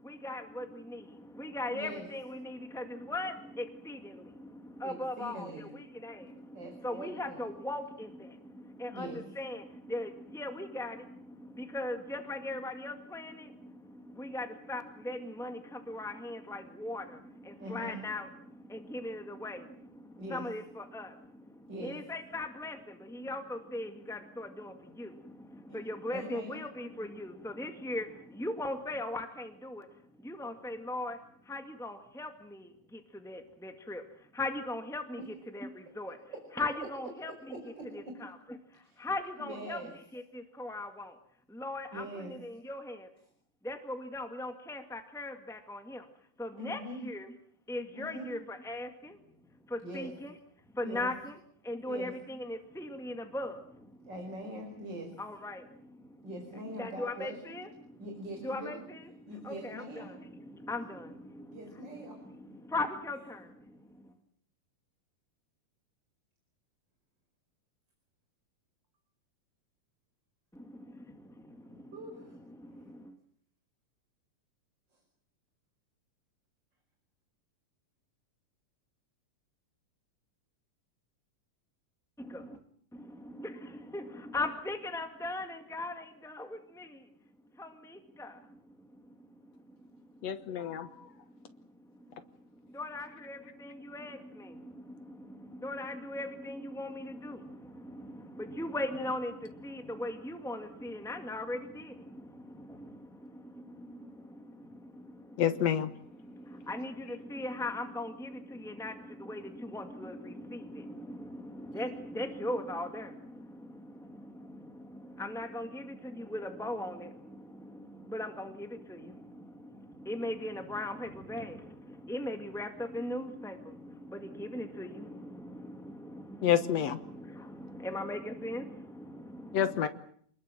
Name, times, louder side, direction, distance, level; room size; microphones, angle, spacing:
voice 1, 0.0-35.2 35.5-36.2 36.5-37.6 37.9-38.3 38.7-39.8 40.1-41.2 41.5-43.1 43.6-46.1 46.4-47.3 47.7-49.2 49.7-50.4 50.7-51.4 51.6-54.1 55.2-56.3 56.8-58.0 58.4-64.1 70.5-73.2 82.2-82.6 82.9-87.1 87.5-90.0 90.8-105.4 106.1-129.9, left 1 dB, ahead, 0.9 m, -40 dB
voice 2, 1.7-2.1 4.8-5.7 6.5-7.4 8.9-9.2 17.6-18.0 20.2-20.4 21.7-22.0 25.7-25.8 26.1-26.6 35.2-35.3 37.5-37.9 38.8-39.1 39.4-39.9 41.9-42.3 46.6-47.0 47.9-48.3 49.8-50.1 50.8-51.1 51.8-52.1 54.1-55.1 56.2-57.6 58.0-58.8 59.3-60.1 60.7-60.8 61.5-62.2 71.7-72.4 74.9-75.0, right 1 dB, 30° right, 5.3 m, -43 dB
voice 3, 90.2-91.1 105.4-105.9 126.4-127.0 129.5-129.9, left 9 dB, 60° left, 2.1 m, -28 dB
28.5 x 21.0 x 7.6 m
omnidirectional pair, 3.9 m